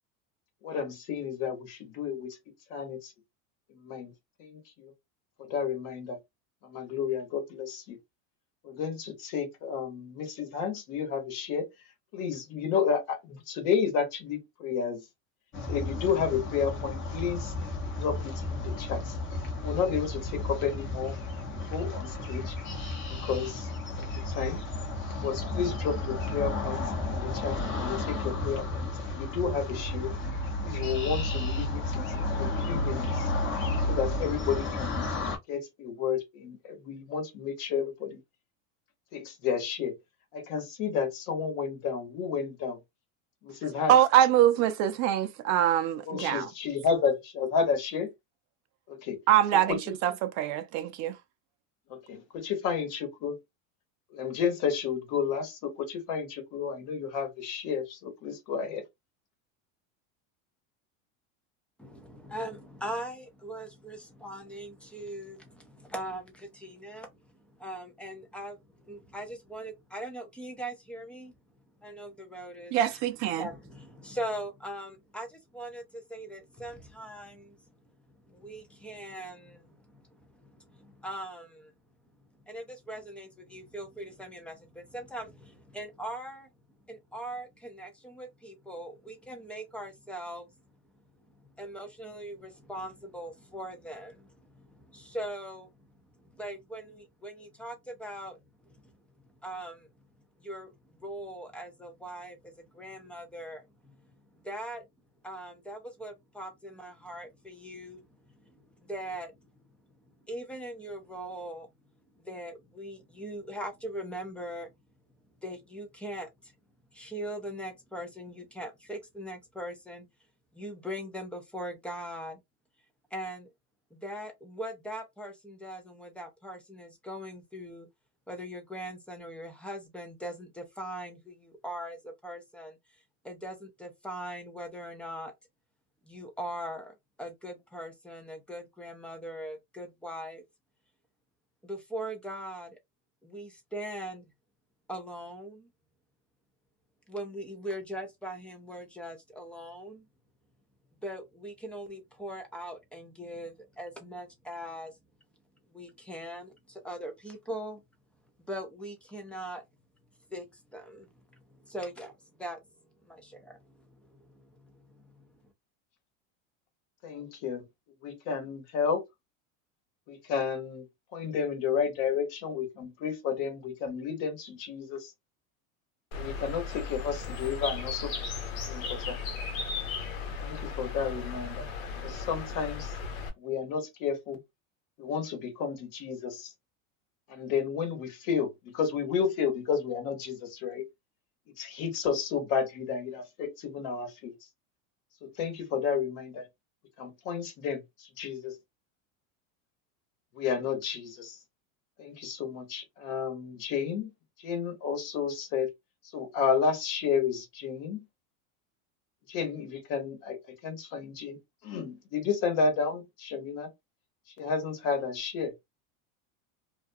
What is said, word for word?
What I'm saying is that we should do it with eternity in mind. Thank you for that reminder, Mama Gloria. God bless you. We're going to take um, Missus Hanks. Do you have a share? Please, you know, uh, today is actually prayers. So if you do have a prayer point, please drop it in the chat. We'll not be able to take up any more people on stage because of the time. But please drop your prayer points in the chat and we'll take your prayer points. If you do have a share, please will want to limit it to three minutes so that everybody can get a word in. We want to make sure everybody takes their share. I can see that someone went down. Who went down? Missus Hanks. Oh, I moved Missus Hanks um oh, down. She, she had that. She has had a share. Okay. Um, no, so I think she was up for prayer. Thank you. Okay. Kochifa Inchuku. Um, Jane said she would go last. So Kochifa Inchuku, I know you have a share, so please go ahead. Um, I was responding to um, Katina, um, and I, I just wanted, I don't know, can you guys hear me? I don't know if the road is. Yes, we can. Yeah. So um, I just wanted to say that sometimes we can, um, and if this resonates with you, feel free to send me a message, but sometimes in our, in our connection with people, we can make ourselves emotionally responsible for them. So like when we when you talked about um your role as a wife, as a grandmother, that um that was what popped in my heart for you, that even in your role that we you have to remember that you can't heal the next person, you can't fix the next person. You bring them before God, and that what that person does and what that person is going through, whether your grandson or your husband, doesn't define who you are as a person. It doesn't define whether or not you are a good person, a good grandmother, a good wife. Before God, we stand alone. When we, we're judged by Him, we're judged alone. But we can only pour out and give as much as we can to other people, but we cannot fix them. So yes, that's my share. Thank you. We can help. We can point them in the right direction. We can pray for them. We can lead them to Jesus. And you cannot take your horse to the river and also drink water. Thank you for that reminder. Because sometimes we are not careful. We want to become the Jesus. And then when we fail, because we will fail because we are not Jesus, right? It hits us so badly that it affects even our faith. So thank you for that reminder. We can point them to Jesus. We are not Jesus. Thank you so much. Um, Jane. Jane also said, so our last share is Jane. Jane, if you can, I, I can't find Jane. Did you send her down, Shamina? She hasn't had a share.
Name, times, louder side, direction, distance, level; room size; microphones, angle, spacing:
voice 1, 0.6-2.4 2.7-3.1 3.7-4.1 4.4-4.9 5.4-6.2 6.6-8.0 8.6-11.7 12.1-15.0 15.7-17.5 18.0-19.1 19.6-21.1 21.5-22.6 23.1-23.7 24.0-24.6 25.2-30.1 30.6-33.3 33.9-35.1 35.5-38.2 39.1-40.0 40.3-42.8 43.4-43.9 46.1-48.1 48.9-49.2 49.5-49.8 51.9-53.4 54.1-58.8 167.0-167.6 168.0-169.0 170.1-170.9 171.1-175.1 176.2-178.1 178.7-179.2 180.4-181.7 182.0-182.9 183.4-184.4 185.0-186.5 187.3-190.8 191.6-194.3 195.2-196.4 197.0-198.6 200.3-201.4 202.0-204.1 204.4-205.7 206.1-208.0 209.3-210.4 210.6-211.4 211.6-213.7 214.4-215.5, left 6 dB, 55° left, 1.2 m, -31 dB
sound 1, 15.5-35.4, left 2 dB, 30° left, 0.9 m, -32 dB
voice 2, 43.9-46.5 49.3-51.2 72.7-73.5, right 11 dB, 45° right, 0.5 m, -24 dB
voice 3, 61.8-71.3 71.8-73.0 73.3-77.6 78.1-81.7 82.4-86.5 86.9-90.5 91.3-95.7 96.3-98.9 99.4-99.9 100.4-104.9 105.2-108.1 108.4-109.5 110.3-111.7 112.2-114.7 115.4-116.5 116.9-120.1 120.5-122.4 123.1-123.5 123.9-127.9 128.3-132.8 133.2-135.3 136.0-140.4 141.6-142.8 143.2-144.3 144.9-145.7 147.1-150.0 151.0-155.0 155.7-157.8 158.5-159.6 160.3-162.6 163.1-165.3, right 1 dB, 5° left, 0.4 m, -41 dB
Bird, 176.1-183.3, left 5 dB, 85° left, 1.2 m, -36 dB
2.4 x 2.3 x 2.5 m
supercardioid pair, 130°, 40 cm